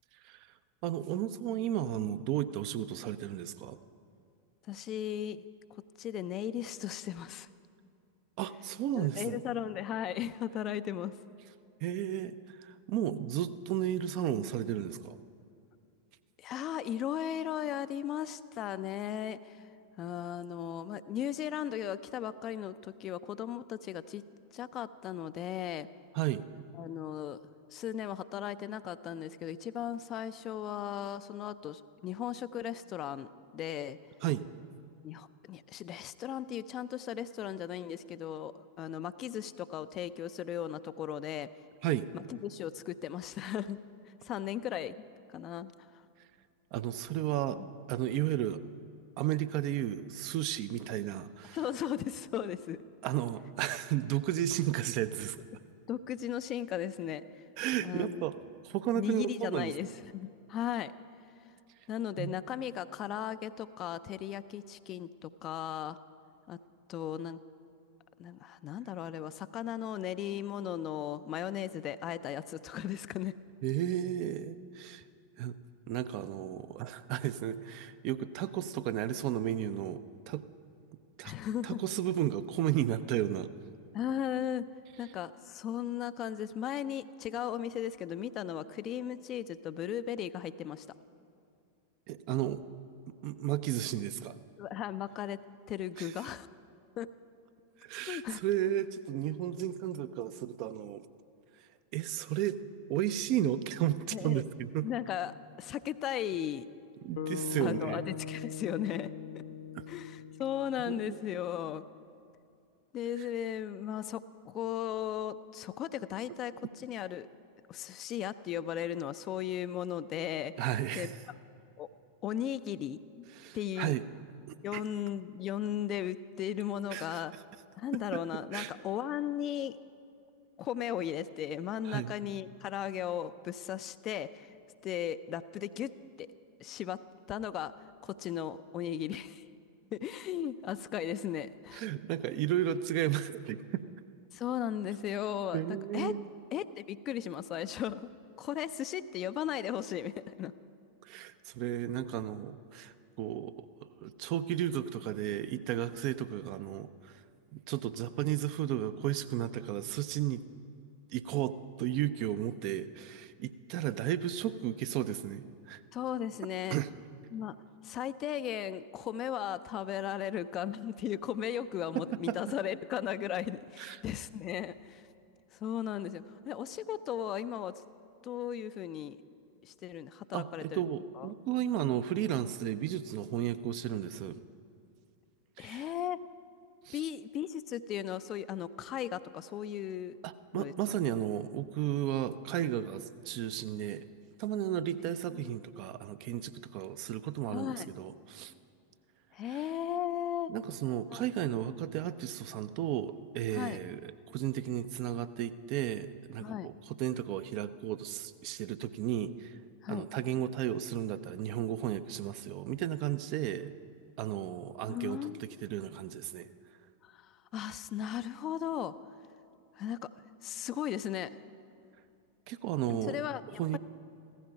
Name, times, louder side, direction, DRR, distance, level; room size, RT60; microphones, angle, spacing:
voice 1, 0.8-3.8 8.4-9.4 11.8-15.2 26.1-26.4 34.2-34.5 41.8-42.1 46.7-47.6 47.9-48.6 49.2-51.6 53.0-55.4 57.6-58.4 58.6-59.7 62.2-62.4 73.6-75.0 75.4-75.6 75.9-80.4 81.2-81.3 81.6-83.5 92.1-92.6 93.1-94.4 96.0-96.1 97.8-101.0 101.9-102.6 102.9-104.9 107.0-108.0 109.7-109.9 110.9-111.2 120.6-121.1 123.4-124.0 124.7-124.8 126.9-127.2 128.1-128.2 128.5-128.7 131.8-132.1 141.7-143.8 145.5-146.3 151.0-157.1 157.5-160.4 161.1-165.8 166.7-166.9 171.9-172.4 173.8-174.0 180.3-184.4 185.6-185.8 186.9-187.0 190.2-194.1 194.4-198.5 199.5-199.6 200.5-209.6 209.9-213.7 214.2-216.5 222.5-223.2 223.5-223.8, right 12 dB, 45° right, 12 dB, 0.5 m, -33 dB
voice 2, 4.7-5.4 6.0-7.5 8.9-11.2 16.4-19.7 20.0-24.2 24.5-25.9 26.8-27.4 27.7-33.3 33.5-34.0 35.0-41.5 42.1-43.8 44.2-45.0 45.3-45.7 47.6-47.7 51.5-52.8 55.9-57.2 57.8-58.2 59.0-60.9 61.9-66.0 66.5-66.6 66.9-67.4 68.2-73.4 81.2-81.8 83.9-84.7 85.0-90.9 94.6-95.4 95.7-96.5 97.0-97.1 98.1-98.4 104.1-104.4 104.8-106.6 107.6-109.4 109.9-111.8 112.9-117.3 117.7-121.1 121.8-121.9 122.2-123.0 123.5-123.9 124.6-127.3 127.8-129.8 130.6-134.5 134.8-135.9 136.2-136.3 136.6-137.0 137.3-137.7 138.0-139.4 139.9-141.8 144.3-145.6 145.9-146.1 146.5-148.1 148.4-150.5 165.9-166.8 167.3-167.6 167.8-175.0 175.5-177.7 178.2-179.2 179.6-180.8 181.2-181.3 185.6-186.2 186.9-190.2 190.5-190.7 195.3-195.5 197.5-197.9 199.3-200.5 201.1-201.2 203.5-203.8 206.4-206.7 209.8-210.1 214.9-215.7 217.1-217.3 217.5-218.9 219.8-220.1 220.4-221.3 223.1-223.8, left 10 dB, 35° left, 13 dB, 0.5 m, -36 dB
sound 1, 107.2-111.4, left 7 dB, 55° left, 0.9 m, -41 dB
15.5 x 14.0 x 5.7 m, 2.5 s
figure-of-eight pair, 90°, 0 cm